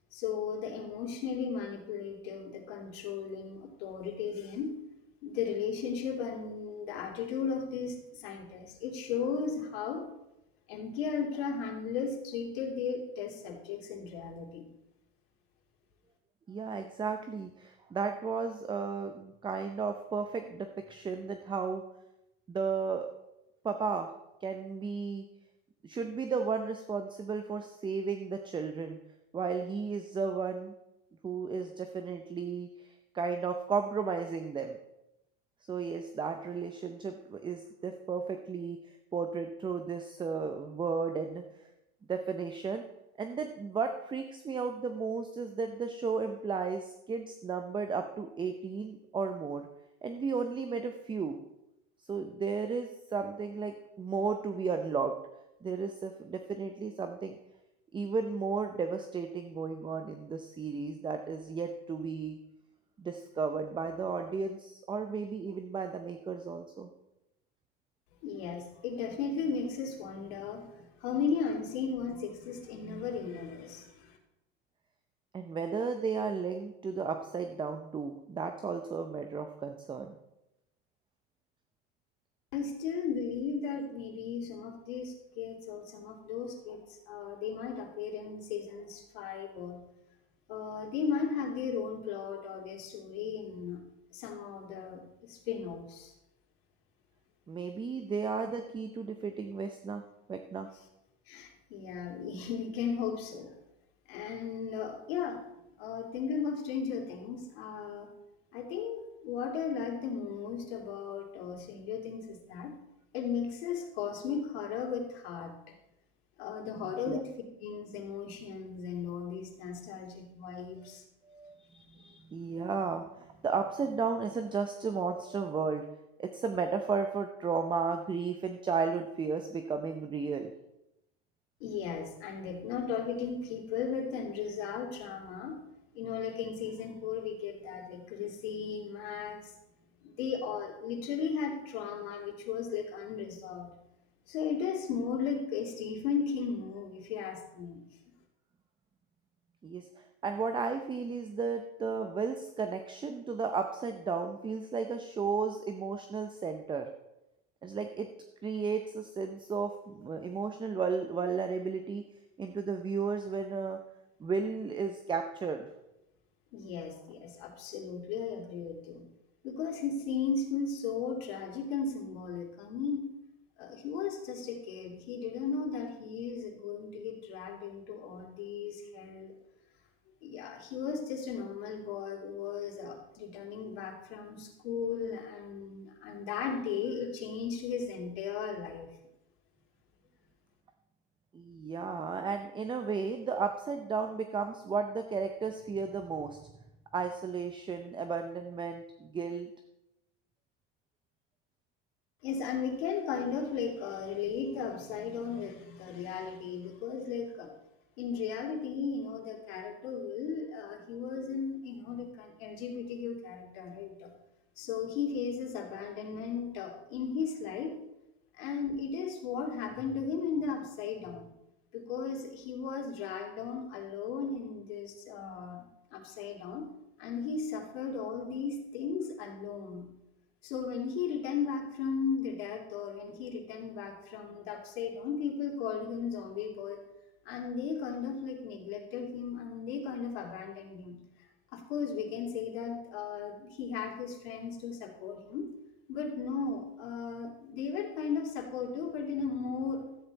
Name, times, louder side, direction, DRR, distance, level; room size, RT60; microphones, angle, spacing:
voice 1, 0.1-4.7 5.2-10.0 10.7-14.6 68.2-74.2 82.5-89.8 90.5-93.8 94.1-96.1 97.9-98.0 101.3-103.5 104.1-105.4 105.8-108.1 108.5-112.7 113.1-115.7 116.4-117.3 117.6-121.0 131.6-135.6 135.9-139.6 140.0-143.7 144.3-147.8 166.5-169.0 169.4-173.1 173.6-179.3 180.2-188.9 202.2-207.5 208.0-214.1 214.6-217.7 218.4-221.3 221.7-225.7 225.9-226.7 227.0-229.9 230.4-236.8 237.2-241.0 241.5-245.5 245.9-249.9, left 6 dB, 70° left, 1 dB, 2.9 m, -36 dB
voice 2, 16.5-21.8 22.5-23.1 23.6-24.1 24.4-25.3 25.8-29.0 29.3-30.7 31.2-32.9 33.1-34.8 35.7-41.4 42.1-42.8 43.2-49.7 50.0-51.4 52.1-55.1 55.6-57.4 57.9-62.4 63.0-66.9 75.3-80.1 97.5-100.0 100.3-100.7 116.8-117.2 120.8-120.9 121.3-125.9 126.2-130.5 149.6-156.9 157.6-158.1 158.4-162.0 162.4-163.8 164.2-165.7 191.3-196.4 196.9-199.5, right 5 dB, 15° right, 8 dB, 0.6 m, -34 dB
13.5 x 8.8 x 4.1 m, 0.90 s
supercardioid pair, 130°, 32 cm